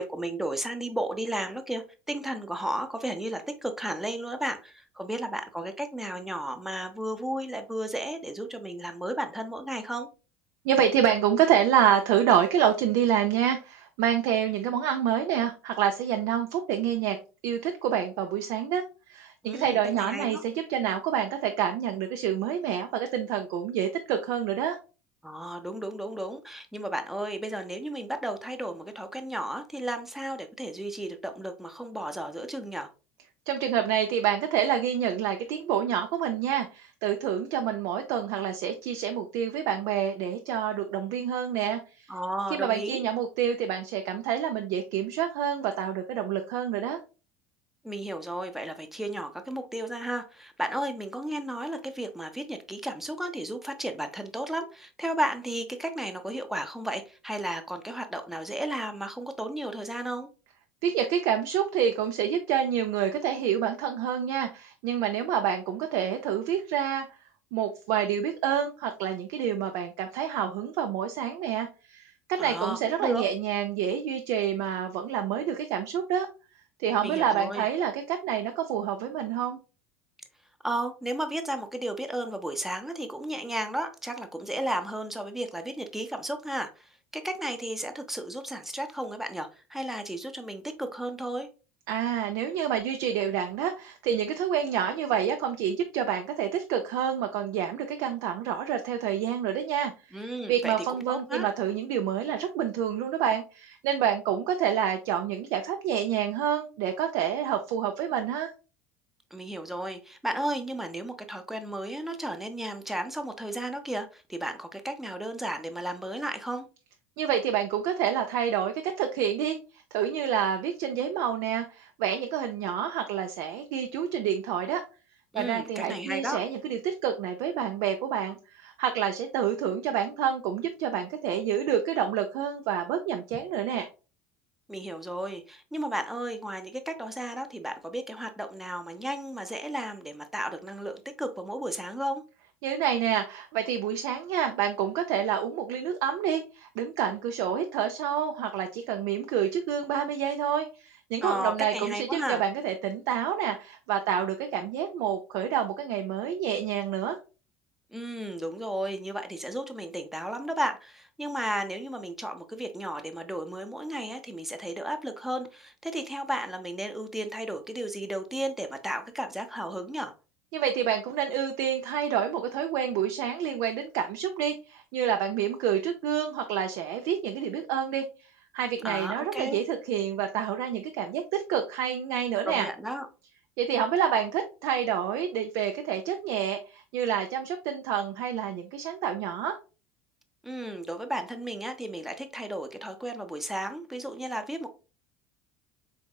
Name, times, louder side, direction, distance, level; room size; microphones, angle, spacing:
voice 1, 0.0-10.1 19.4-20.4 25.2-32.9 42.1-43.0 47.8-60.3 72.4-73.2 77.0-77.7 80.6-91.5 100.1-100.7 101.1-101.5 109.3-116.7 125.3-126.4 134.7-142.2 151.2-152.4 157.9-170.1 178.8-179.6 182.5-183.1 190.4-194.7, right 1 dB, 5° right, 0.7 m, -34 dB
voice 2, 10.6-17.2 17.4-18.8 19.1-24.8 33.5-42.1 42.5-47.0 60.8-67.1 67.5-76.3 76.8-79.6 91.9-108.5 117.2-119.6 119.9-124.8 125.3-133.9 142.6-157.2 170.5-178.0 178.5-182.7 183.6-189.6, right 9 dB, 60° right, 0.4 m, -28 dB
4.0 x 3.5 x 2.3 m
hypercardioid pair, 75°, 8 cm